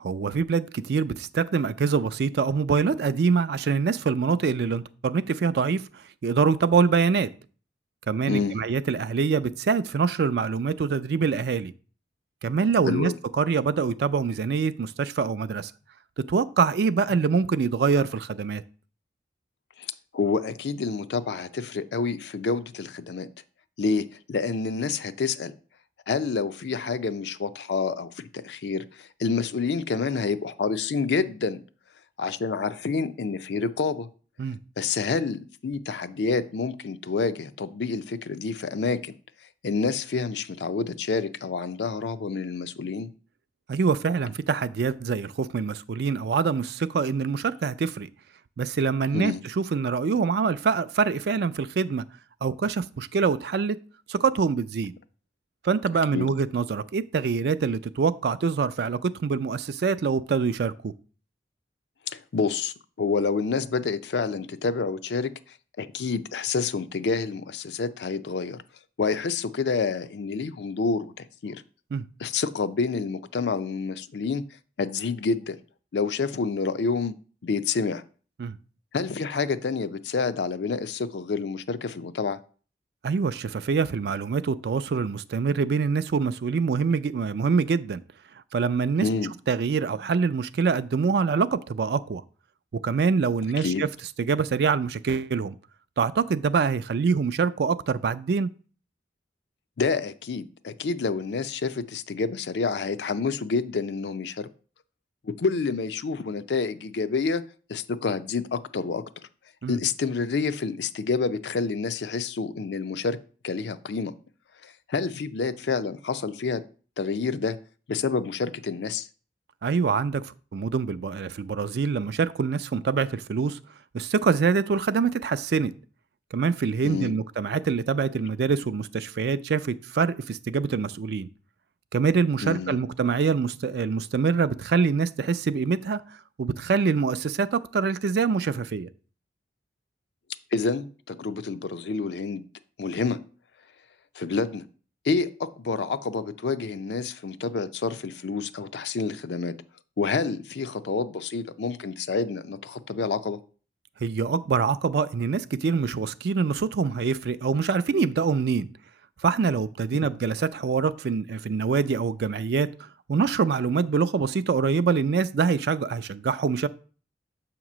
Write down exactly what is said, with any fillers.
هو في بلاد كتير بتستخدم أجهزة بسيطة أو موبايلات قديمة عشان الناس في المناطق اللي الإنترنت فيها ضعيف يقدروا يتابعوا البيانات. كمان إمم، الجمعيات الأهلية بتساعد في نشر المعلومات وتدريب الأهالي. كمان لو حلو الناس أوي. في قرية بدأوا يتابعوا ميزانية مستشفى أو مدرسة، تتوقع إيه بقى اللي ممكن يتغير في الخدمات؟ هو أكيد المتابعة هتفرق أوي في جودة الخدمات، ليه؟ لأن الناس هتسأل هل لو في حاجة مش واضحة أو في تأخير، المسؤولين كمان هيبقوا حريصين جدًا عشان عارفين إن في رقابة، مم. بس هل في تحديات ممكن تواجه تطبيق الفكرة دي في أماكن الناس فيها مش متعودة تشارك أو عندها رهبة من المسؤولين؟ أيوة فعلا في تحديات زي الخوف من المسؤولين أو عدم الثقة إن المشاركة هتفرق. بس لما الناس إمم، تشوف إن رأيهم عمل فق- فرق فعلا في الخدمة أو كشف مشكلة واتحلت، ثقتهم بتزيد. فأنت بقى من أكيد. وجهة نظرك إيه التغييرات اللي تتوقع تظهر في علاقتهم بالمؤسسات لو ابتدوا يشاركوا؟ بُص، هو لو الناس بدأت فعلًا تتابع وتشارك، أكيد إحساسهم تجاه المؤسسات هيتغير، وهيحسوا كده إن ليهم دور وتأثير. مم. الثقة بين المجتمع والمسؤولين هتزيد جدًا لو شافوا إن رأيهم بيتسمع. مم. هل في حاجة تانية بتساعد على بناء الثقة غير المشاركة في المتابعة؟ أيوه، الشفافية في المعلومات والتواصل المستمر بين الناس والمسؤولين مهم ج مهم جدًا. فلمّا الناس إمم، تشوف تغيير أو حل المشكلة قدموها، العلاقة بتبقى أقوى. وكمان لو الناس أكيد. شافت استجابة سريعة لمشاكلهم، تعتقد ده بقى هيخليهم يشاركوا أكتر بعدين؟ ده أكيد، أكيد لو الناس شافت استجابة سريعة هيتحمسوا جدًا إنهم يشاركوا. وكل ما يشوفوا نتائج إيجابية الثقة هتزيد أكتر وأكتر. إمم. الاستمرارية في الاستجابة بتخلي الناس يحسوا إن المشاركة ليها قيمة. هل في بلاد فعلا حصل فيها التغيير ده بسبب مشاركة الناس؟ أيوه، عندك في مدن بالب في البرازيل لمّا شاركوا الناس في متابعة الفلوس، الثقة زادت والخدمات اتحسنت. كمان في الهند مم. المجتمعات اللي تابعت المدارس والمستشفيات شافت فرق في استجابة المسؤولين. كمان المشاركة مم. المجتمعية المست المستمرة بتخلّي الناس تحس بقيمتها، وبتخلّي المؤسسات أكتر التزام وشفافية. إذا تجربة البرازيل والهند ملهمة في بلادنا. إيه أكبر عقبة بتواجه الناس في متابعة صرف الفلوس أو تحسين الخدمات؟ وهل في خطوات بسيطة ممكن تساعدنا نتخطى بيها العقبة؟ هي أكبر عقبة إن ناس كتير مش واثقين إن صوتهم هيفرق أو مش عارفين يبدأوا منين. فإحنا لو ابتدينا بجلسات حوارات في الن في النوادي أو الجمعيات، ونشر معلومات بلغة بسيطة قريبة للناس، ده هيشج هيشجعهم يشاركوا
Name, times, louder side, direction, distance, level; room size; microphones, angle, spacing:
voice 1, 0.0-5.8 6.2-7.3 8.1-11.7 12.4-15.7 16.3-18.6 34.4-34.6 43.7-48.1 48.6-52.0 52.4-53.8 54.1-54.9 55.6-60.9 71.9-72.1 78.4-78.6 83.0-88.0 88.5-89.1 89.5-92.2 92.8-93.9 94.2-95.5 96.0-98.5 109.6-109.8 119.6-123.6 123.9-125.7 126.3-131.3 131.9-136.0 136.4-138.9 154.0-158.7 159.2-166.7, right 5 dB, 65° right, 0.4 m, -25 dB
voice 2, 8.3-8.6 12.9-13.1 19.8-19.9 20.1-23.3 23.8-25.5 26.1-31.6 32.2-34.1 34.8-39.1 39.6-43.1 49.1-49.4 56.1-56.3 62.1-65.3 65.8-68.6 69.0-71.1 71.4-71.6 72.2-74.4 74.8-75.6 75.9-77.1 77.4-78.0 78.9-82.4 89.0-89.3 93.6-93.9 99.8-104.5 105.2-107.4 107.7-109.0 109.7-113.2 113.4-114.1 114.6-116.6 117.0-117.6 117.9-119.1 126.8-127.2 132.4-132.8 140.5-142.4 142.8-143.2 144.2-144.6 145.0-149.5 150.0-153.4 159.9-160.1, left 4 dB, 80° left, 0.5 m, -28 dB
7.2 x 2.9 x 6.0 m
head